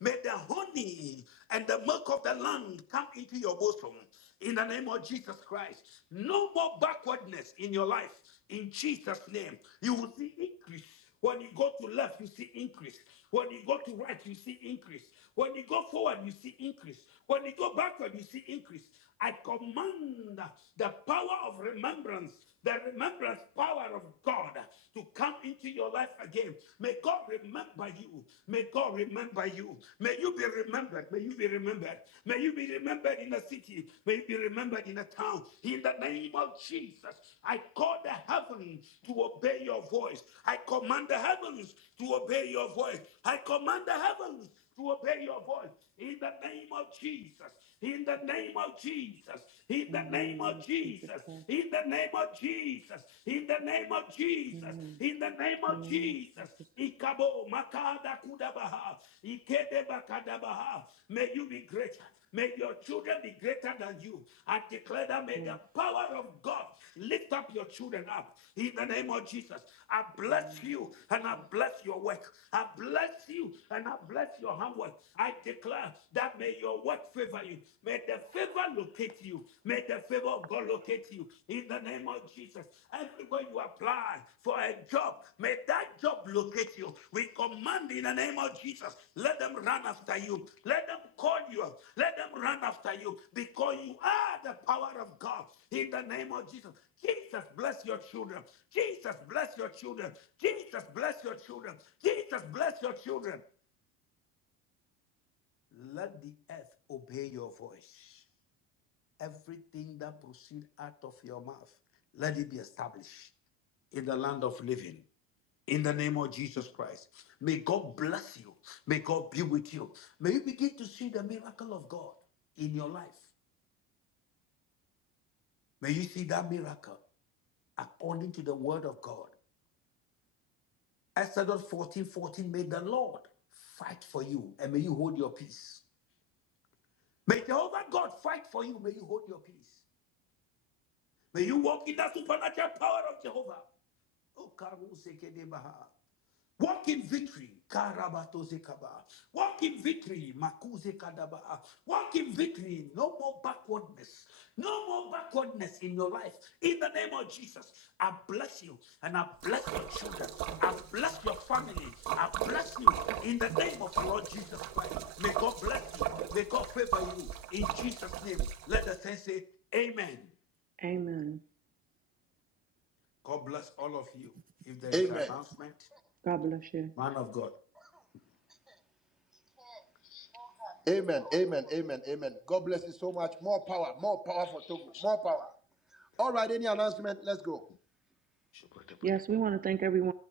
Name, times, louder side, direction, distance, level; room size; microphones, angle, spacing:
voice 1, 0.0-18.8 19.2-20.5 20.8-22.3 22.6-44.5 44.8-45.7 46.0-47.5 47.8-56.5 56.8-82.6 82.9-96.7 97.0-98.4 98.7-103.4 105.7-108.2 109.2-111.7 112.1-113.3 113.9-115.0 115.7-122.1 122.6-123.1 125.8-127.0 127.8-129.3 131.2-133.2 133.6-135.8 137.3-139.6 141.3-143.6 144.4-145.9 146.6-169.4 169.7-170.3 173.2-174.3 174.7-175.7 177.0-177.5 180.1-180.3 184.4-185.1 188.5-189.0, left 10 dB, 45° left, 1.1 m, -35 dB
voice 2, 49.9-50.5 51.3-51.4 54.5-55.0 55.7-56.0 65.4-65.6 78.4-78.5 170.8-171.4 176.3-176.9 189.0-190.1, right 8 dB, 30° right, 0.8 m, -34 dB
Splash splatter, 159.4-168.9, right 13 dB, 60° right, 2.4 m, -35 dB
voice 3, 174.9-175.3 179.6-179.8 180.3-185.5 186.2-187.6, right 1 dB, ahead, 2.0 m, -33 dB
18.5 x 11.0 x 4.8 m
supercardioid pair, 100°, 30 cm